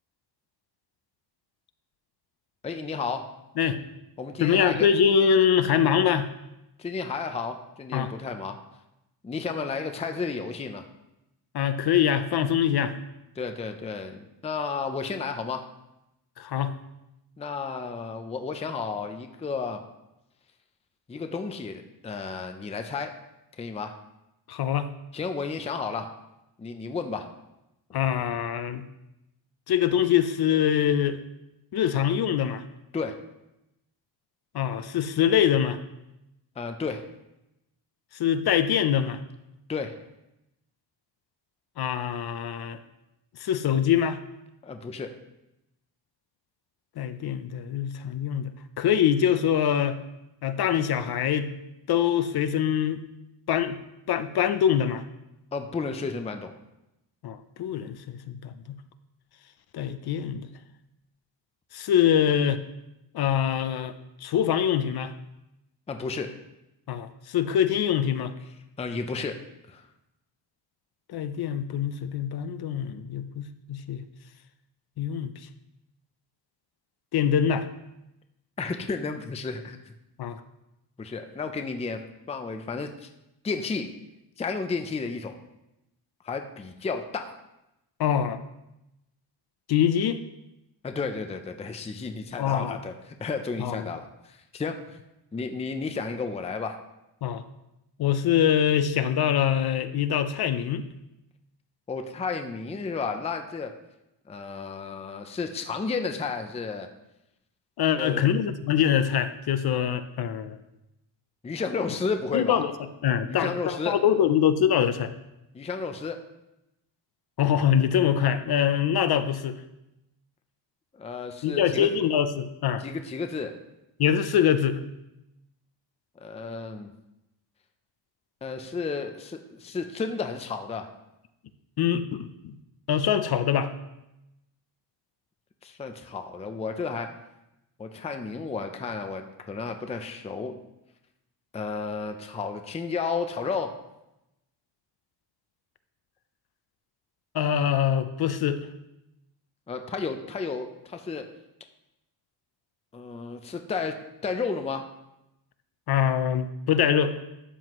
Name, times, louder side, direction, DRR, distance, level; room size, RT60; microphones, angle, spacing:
voice 1, 2.6-3.3 4.2-4.9 6.8-8.6 9.2-10.8 13.4-15.7 17.4-19.8 21.1-23.2 23.6-24.0 25.1-26.1 26.6-27.3 32.9-33.2 36.6-37.0 39.7-40.0 44.6-45.1 55.5-56.5 65.9-66.3 68.8-69.4 69.7-69.8 78.6-79.9 81.0-82.0 82.3-83.1 83.4-83.9 84.4-85.4 86.2-87.4 90.8-95.0 95.3-96.8 101.9-103.7 104.3-106.9 108.0-108.2 111.4-112.6 113.3-114.0 115.5-116.2 120.9-121.9 122.8-123.5 126.2-126.9 128.4-130.9 135.6-137.2 137.8-140.6 141.5-143.8 149.7-151.3 152.9-154.9, left 4 dB, 15° left, 7 dB, 0.4 m, -32 dB
voice 2, 4.4-6.3 7.9-8.1 11.5-12.9 16.4-16.7 24.5-24.9 27.9-28.8 29.7-31.2 31.7-32.6 34.5-35.8 38.2-39.2 41.8-42.8 43.4-44.2 47.0-50.0 50.4-51.5 51.9-53.0 53.5-53.8 54.1-55.0 57.2-58.8 59.7-60.5 61.7-62.6 63.1-63.9 64.2-65.1 66.9-68.3 71.1-74.0 75.0-75.3 77.1-77.7 80.2-80.4 88.0-88.4 89.7-90.2 92.4-92.8 93.6-93.8 97.2-97.4 98.0-100.9 107.8-110.6 112.3-112.7 113.0-115.1 117.4-119.6 121.4-122.8 124.0-124.8 131.8-132.5 132.9-133.7 147.3-148.6 155.9-157.2, left 9 dB, 60° left, 11 dB, 0.6 m, -24 dB
12.5 x 7.6 x 3.0 m, 0.91 s
wide cardioid pair, 165°, 44 cm